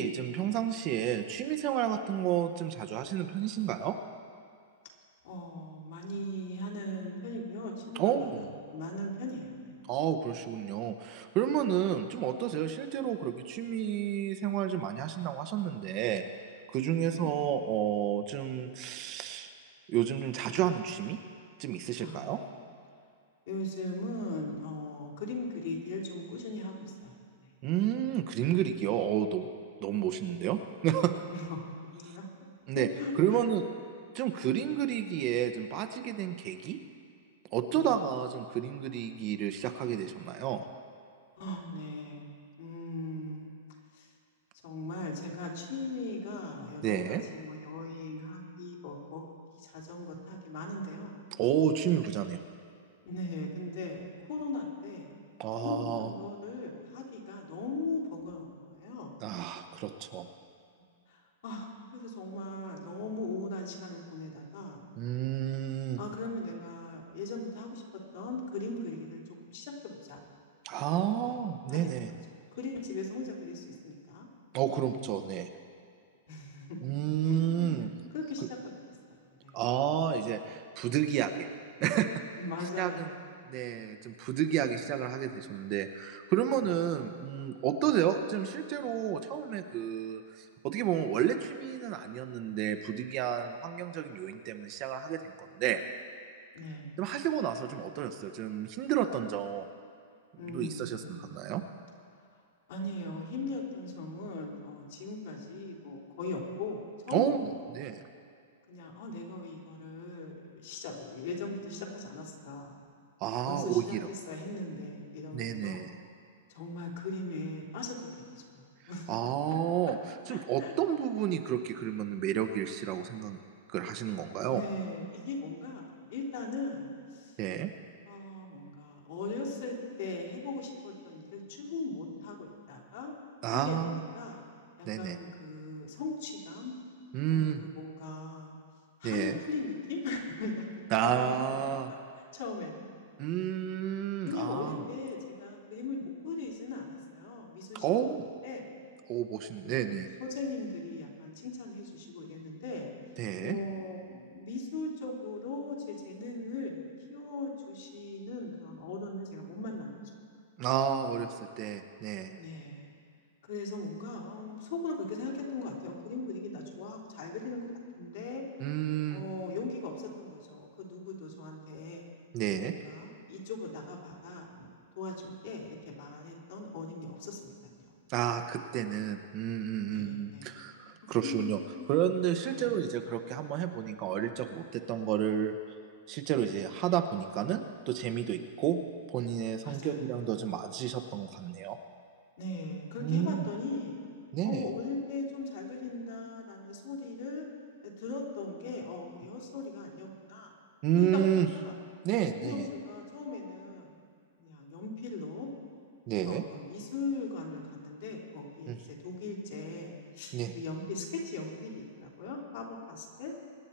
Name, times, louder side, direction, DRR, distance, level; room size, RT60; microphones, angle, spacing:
voice 1, 0.0-4.0 7.9-8.5 9.9-16.2 16.7-19.5 19.9-21.2 21.6-22.4 27.6-29.5 29.8-31.1 32.7-32.9 33.2-33.6 34.1-36.8 37.5-40.6 46.8-47.2 51.3-52.4 55.4-56.1 59.2-60.3 65.0-66.0 70.6-72.1 74.5-75.5 76.8-77.9 79.5-81.5 81.8-82.1 82.8-83.1 83.5-95.8 97.0-99.7 100.5-101.6 107.1-108.0 113.2-114.1 115.3-115.9 119.1-120.0 120.3-123.4 123.7-124.6 127.4-127.7 133.4-134.0 134.9-135.2 137.1-137.6 139.0-139.4 140.9-141.9 143.2-144.8 147.7-148.3 149.1-150.1 153.2-153.6 160.6-162.4 168.6-169.2 172.3-172.7 178.1-181.6 181.9-185.5 186.1-188.8 189.1-191.8 193.0-193.5 194.3-194.7 200.8-201.5 202.0-202.7 206.1-206.4 208.7-208.8 210.3-210.5, right 10 dB, 35° right, 7 dB, 0.8 m, -31 dB
voice 2, 5.2-8.4 8.7-9.7 16.9-17.3 22.0-22.5 23.5-27.5 31.3-32.3 32.7-33.4 37.7-37.9 41.4-43.5 43.9-44.1 44.6-49.2 49.5-51.2 53.0-55.1 55.6-59.1 61.1-64.8 66.0-69.2 69.5-70.2 70.9-71.3 71.7-71.9 72.5-74.3 74.9-75.0 76.3-76.9 77.2-77.8 78.1-78.7 79.3-79.6 82.4-83.6 84.4-84.7 96.5-96.9 100.4-101.4 102.7-107.3 107.5-107.6 108.7-112.8 113.4-115.8 116.5-119.2 120.3-120.7 124.5-127.4 128.1-133.1 133.5-134.4 134.8-136.7 137.3-138.5 139.0-140.9 141.1-141.4 141.9-142.0 142.3-142.9 143.3-143.8 144.2-147.9 148.4-148.7 149.6-149.9 150.2-152.9 153.4-159.9 162.4-162.9 163.4-167.6 167.9-168.4 169.1-172.1 172.5-174.7 174.9-177.9 179.8-180.6 181.2-181.5 181.7-181.9 182.4-182.8 189.6-190.1 192.4-194.0 194.4-197.4 197.8-200.5 200.9-201.7 202.4-204.0 204.4-205.5 206.2-213.3, left 2 dB, 65° left, -2 dB, 3.3 m, -39 dB
24.5 x 9.8 x 4.4 m, 2.3 s
hypercardioid pair, 155°, 0 cm